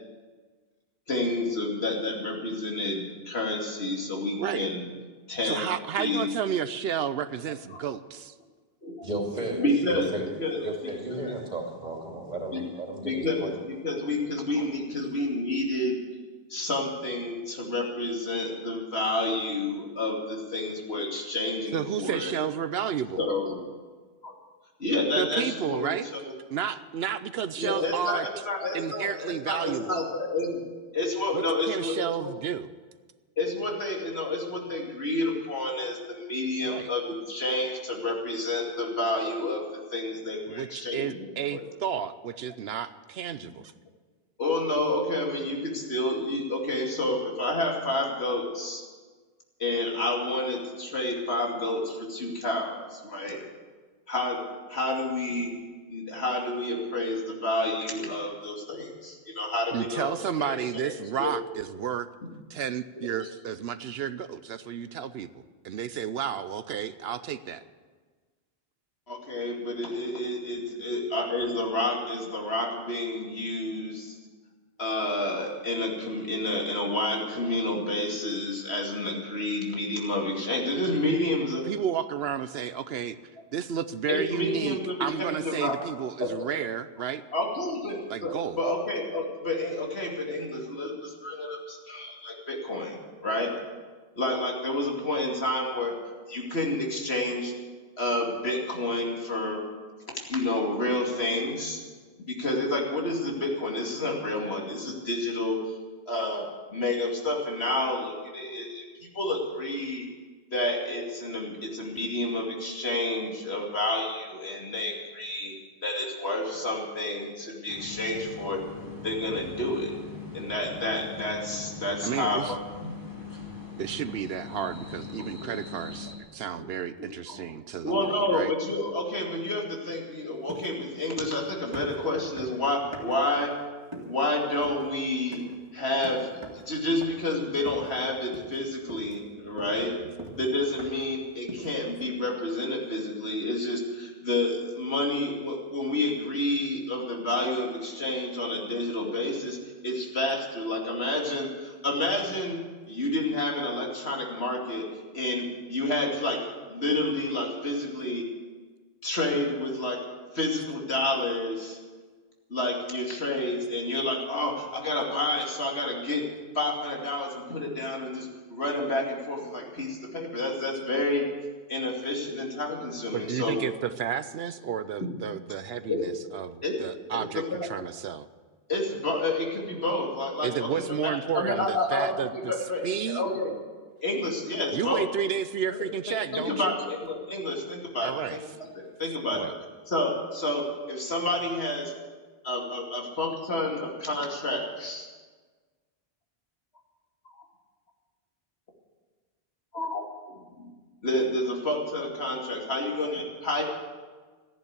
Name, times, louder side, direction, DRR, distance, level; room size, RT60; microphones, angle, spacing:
voice 1, 1.1-4.8 5.3-5.7 6.0-6.3 7.7-7.8 8.8-8.9 9.5-10.6 11.1-11.3 12.5-12.6 13.0-16.0 16.5-22.3 23.2-23.6 24.2-24.3 24.8-26.2 27.6-30.6 30.9-32.3 33.4-39.6 39.9-41.6 44.4-48.8 49.6-53.4 54.1-54.4 54.7-55.5 55.9-60.1 60.4-61.3 63.0-63.1 69.1-74.2 74.8-81.6 84.1-85.7 86.2-86.5 87.3-93.5 94.2-95.9 96.3-97.5 98.0-99.6 100.1-101.8 102.3-105.7 106.1-106.4 106.7-108.8 109.1-110.1 110.5-115.5 115.8-118.6 119.0-119.9 120.3-122.6 122.8-123.3 123.6-123.7 124.5-124.6 125.1-125.2 126.6-126.7 127.3-127.4 127.8-133.5 134.0-135.4 135.7-136.3 136.5-140.0 140.3-149.6 149.8-152.6 152.9-154.9 155.1-156.4 156.7-158.2 159.0-160.0 160.3-161.8 162.5-166.2 166.5-171.2 171.7-173.6 175.9-176.0 176.6-176.8 177.1-177.6 178.7-183.5 184.0-185.1 186.1-189.5 189.9-191.9 192.4-195.1 199.7-200.0 200.6-200.7 201.0-203.6, left 2 dB, 85° left, -1 dB, 2.8 m, -29 dB
voice 2, 5.4-8.3 21.7-23.3 25.2-26.1 26.5-28.3 28.7-30.1 31.3-32.7 36.6-36.9 40.5-43.7 59.7-62.1 62.5-67.6 81.5-83.2 83.5-87.2 88.1-88.6 122.0-122.5 123.8-128.5 173.1-178.3 180.4-182.5 182.8-183.3 184.7-186.7 188.0-188.4 189.3-189.5, right 8 dB, 80° right, 13 dB, 0.9 m, -32 dB
voice 3, 9.0-10.3 10.6-13.5, right 1 dB, 45° right, 0 dB, 2.8 m, -34 dB
sound 1, 117.7-126.2, left 5 dB, 20° left, 2.5 m, -41 dB
sound 2, 130.5-131.5 131.7-133.3 133.9-134.2 134.6-134.9 135.3-135.6 136.0-136.7 137.0-137.3 137.7-138.0 138.3-138.6 138.9-141.1 141.5-141.8, equal, 25° right, 2.4 m, -42 dB
15.0 x 10.5 x 8.2 m, 1.4 s
omnidirectional pair, 1.0 m